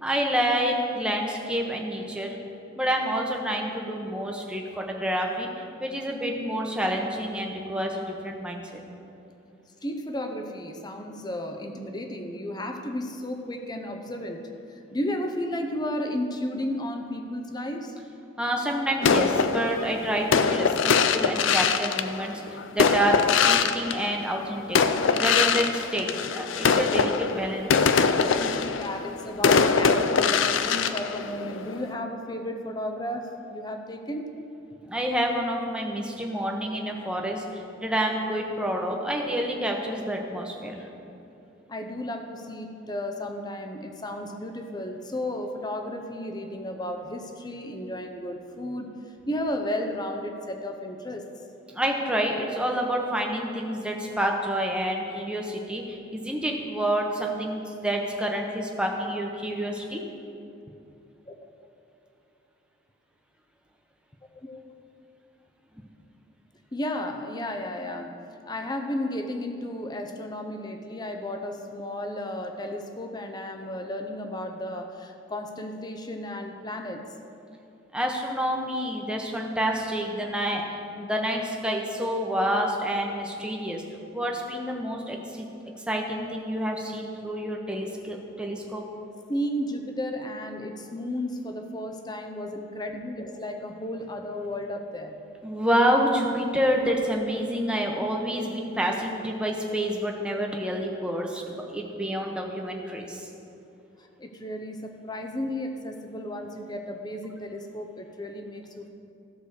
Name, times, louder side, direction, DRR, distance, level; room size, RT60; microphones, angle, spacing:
voice 1, 0.0-2.4 2.8-5.5 5.8-8.8 18.4-20.7 21.1-22.4 22.7-24.8 25.2-27.7 34.8-40.9 51.7-60.0 77.9-80.6 81.0-83.8 84.1-85.5 85.9-88.8 95.4-103.3, equal, 5° right, 0 dB, 1.0 m, -28 dB
voice 2, 9.8-18.0 28.2-34.4 41.7-48.9 49.3-51.3 60.7-60.8 61.3-61.5 64.3-64.8 65.8-65.9 66.7-77.1 89.3-95.2 104.0-108.9, left 1 dB, 20° left, 4 dB, 0.7 m, -33 dB
sound 1, 19.0-24.4 24.7-31.9, left 5 dB, 80° left, 0.5 m, -23 dB
14.5 x 4.9 x 6.6 m, 2.8 s
head